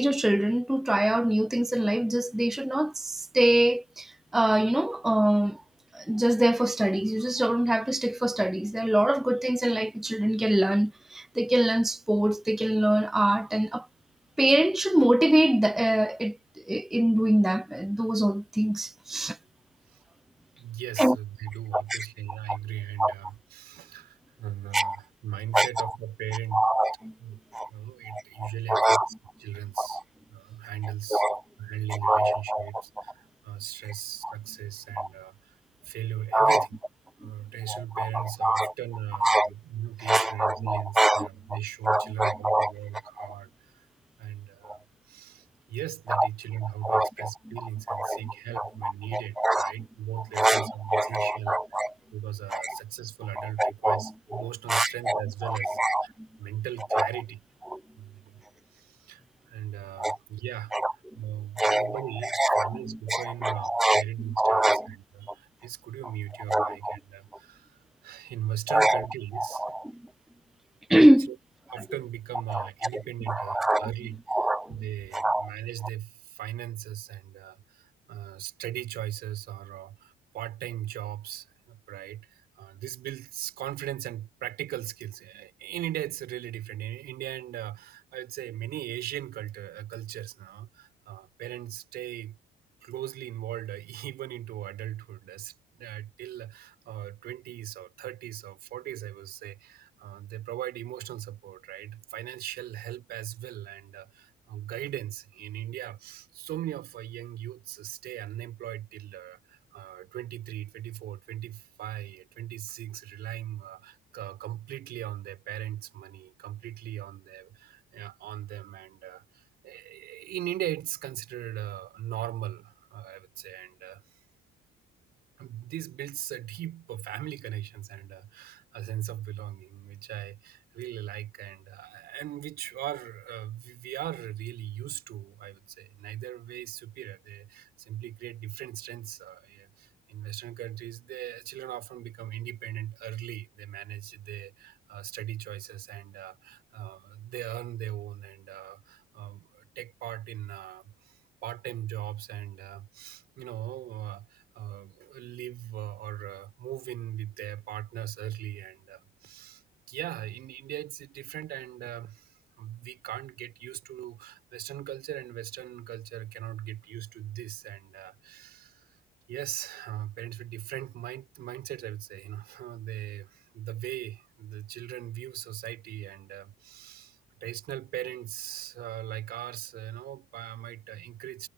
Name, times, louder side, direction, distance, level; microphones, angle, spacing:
voice 1, 0.0-5.6 5.9-13.9 14.4-16.4 16.7-19.4 21.0-21.2 21.7-22.0 22.5-22.6 23.0-23.1 24.7-25.0 25.5-25.9 26.5-27.0 27.5-27.7 28.1-29.1 29.8-30.0 31.1-31.4 31.9-32.7 34.2-34.3 35.0-35.1 36.3-36.7 37.2-37.3 37.7-38.7 39.2-39.5 40.0-41.6 41.9-42.7 43.2-43.3 44.6-44.8 46.1-46.3 46.8-47.3 47.9-48.2 48.6-49.7 50.3-51.9 52.5-52.8 53.4-54.0 54.3-56.1 56.9-57.1 57.7-57.8 60.0-60.2 60.7-60.9 61.6-64.0 64.4-64.9 66.5-67.0 68.7-69.1 69.3-69.9 70.9-71.3 72.5-72.7 72.9-73.0 73.3-73.9 74.3-74.7 75.1-75.5, right 1 dB, ahead, 0.5 m, -24 dB
voice 2, 20.5-26.6 27.2-27.4 27.7-29.0 29.4-30.0 30.3-31.2 31.6-35.6 35.8-36.8 37.2-43.9 44.2-44.8 45.1-51.8 52.1-56.1 56.4-57.4 57.9-58.4 58.7-60.7 61.1-69.6 71.3-71.4 71.7-92.4 92.8-124.0 125.4-159.6 159.9-168.9 169.3-181.5, right 13 dB, 70° right, 6.7 m, -38 dB
cardioid pair, 110°, 17 cm